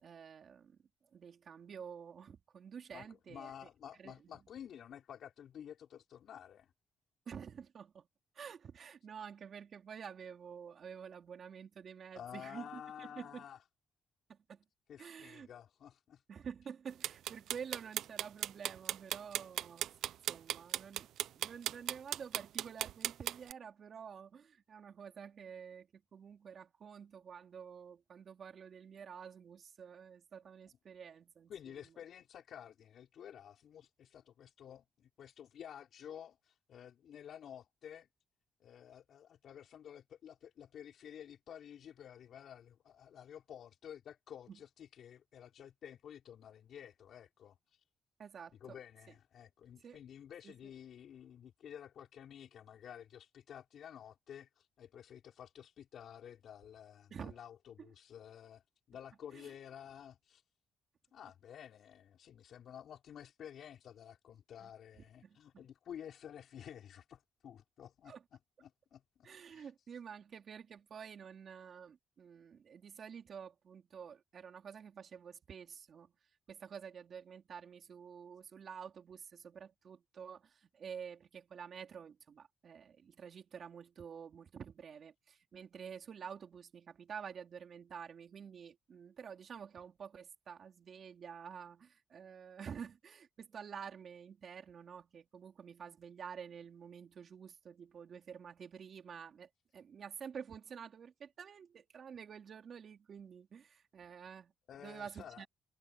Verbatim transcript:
ehm, del cambio Ma, conducente. ma- ma- ma- ma quindi non hai pagato il biglietto per tornare? No, no, anche perché poi avevo, avevo l'abbonamento dei mezzi, quindi Ah, che figa. per quello non c'era problema, però insomma, non, non- non ne vado particolarmente fiera, però è una cosa che, che comunque racconto quando, quando parlo del mio Erasmus, è stata un'esperienza, Quindi insomma. l'esperienza cardine del tuo Erasmus è stato questo, questo viaggio eh, nella notte, eh, a- a- attraversando le- la, la periferia di Parigi per arrivare all'aer- all'aeroporto ed accorgerti che era già il tempo di tornare indietro. Ecco, dico Esatto, sì, bene. Ecco, in- sì, quindi sì, invece sì. di, di chiedere a qualche amica magari di ospitarti la notte, hai preferito farti ospitare dal- dall'autobus, eh, dalla corriera. Ah, bene, sì, mi sembra una- un'ottima esperienza da raccontare, di cui essere fieri soprattutto. Sì, ma anche perché poi non, mm, di solito appunto era una cosa che facevo spesso, questa cosa di addormentarmi su- sull'autobus soprattutto, eh, perché con la metro, insomma, eh, il tragitto era molto, molto più breve, mentre sull'autobus mi capitava di addormentarmi, quindi, mm, però diciamo che ho un po' questa sveglia, eh, questo allarme interno, no? Che comunque mi fa svegliare nel momento giusto, tipo due fermate prima. Eh, eh, mi ha sempre funzionato perfettamente, tranne quel giorno lì, quindi eh, Eh, doveva sarà, succedere.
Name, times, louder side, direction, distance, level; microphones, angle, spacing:
voice 1, 0.0-0.8 1.1-3.5 4.0-4.4 7.3-8.1 8.3-13.4 14.3-14.6 15.0-15.5 16.3-21.1 21.3-31.9 44.5-44.6 48.2-48.8 49.8-50.0 50.4-50.5 57.1-57.4 57.8-57.9 59.3-59.5 64.6-64.7 65.2-65.4 68.1-68.2 69.2-76.1 76.5-104.5 104.8-105.5, right 7 dB, 50° right, 4.3 m, -49 dB
voice 2, 2.9-6.7 12.1-13.6 14.9-16.2 31.5-38.1 38.6-47.8 48.6-58.6 58.9-60.4 61.1-69.7 104.7-105.5, left 9 dB, 65° left, 5.1 m, -52 dB
sound 1, 17.0-23.5, right 11 dB, 80° right, 0.8 m, -36 dB
cardioid pair, 110°, 0 cm